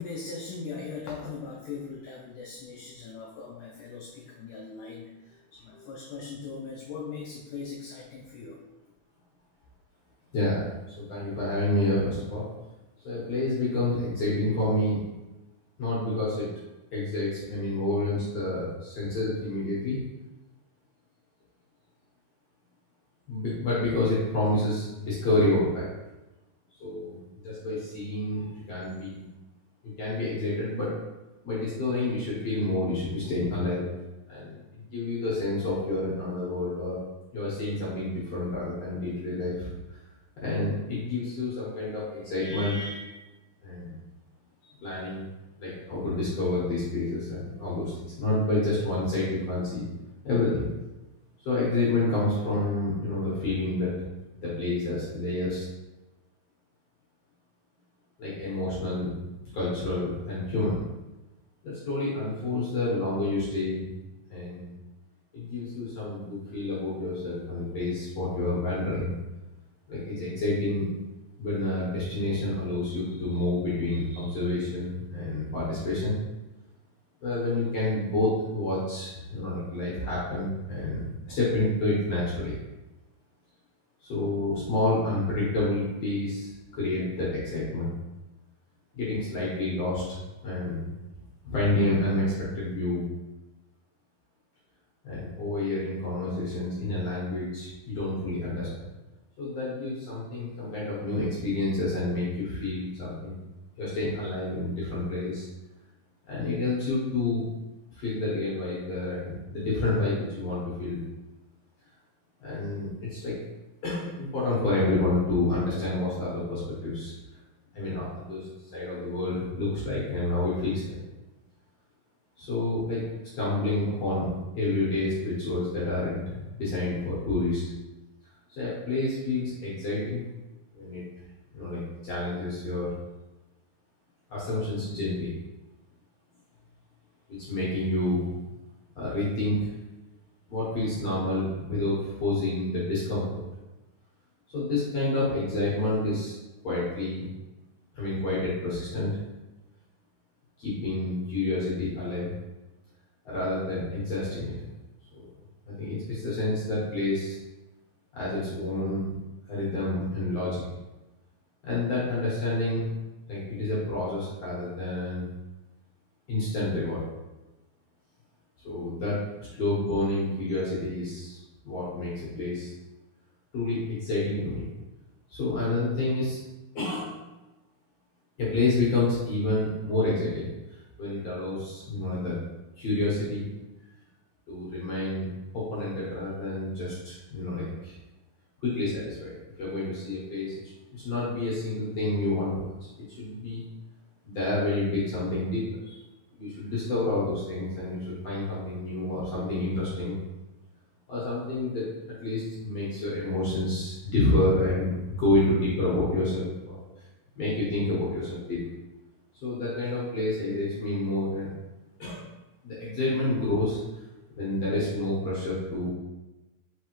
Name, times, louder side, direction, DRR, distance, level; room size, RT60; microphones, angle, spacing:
voice 1, 0.0-8.6, left 5 dB, 90° left, -1 dB, 1.8 m, -40 dB
voice 2, 10.3-10.7 11.0-12.5 13.0-15.0 15.8-16.5 16.9-20.0 23.3-25.9 26.8-27.2 27.4-29.2 30.0-30.9 31.4-33.9 34.3-37.0 37.3-39.7 40.4-43.2 43.6-44.0 44.8-45.2 45.6-47.9 48.2-49.9 50.2-50.7 51.5-53.9 54.3-55.7 58.2-59.1 59.5-60.8 61.6-63.9 64.3-64.7 65.3-69.1 69.9-70.9 71.4-76.1 77.2-82.5 84.0-87.9 88.9-90.9 91.4-93.1 95.0-98.9 99.4-103.3 103.8-105.5 106.3-107.4 108.0-111.0 112.4-113.4 113.8-117.1 117.7-118.5 118.7-121.0 122.4-123.0 123.4-124.3 124.5-127.7 128.5-130.2 130.7-131.0 131.5-132.9 134.3-135.3 137.5-138.2 139.0-139.7 140.5-143.4 144.5-146.3 146.6-147.3 147.9-149.1 150.6-152.3 153.3-154.5 155.1-155.3 155.6-157.4 158.1-159.1 159.5-160.6 161.6-162.9 163.3-165.3 166.3-167.0 168.6-172.7 173.5-174.7 175.3-176.4 176.8-177.1 178.4-180.5 181.0-182.3 182.8-183.4 184.5-185.3 185.5-188.0 188.6-189.3 189.6-190.6 190.9-192.7 193.2-193.6 194.2-196.0 196.3-200.1 201.1-201.9 202.2-206.8 207.4-208.6 209.4-211.5 212.0-212.3 212.6-213.8 214.4-215.9, left 2 dB, 60° left, -8 dB, 1.8 m, -29 dB
5.4 x 3.3 x 3.0 m, 1.0 s
omnidirectional pair, 4.2 m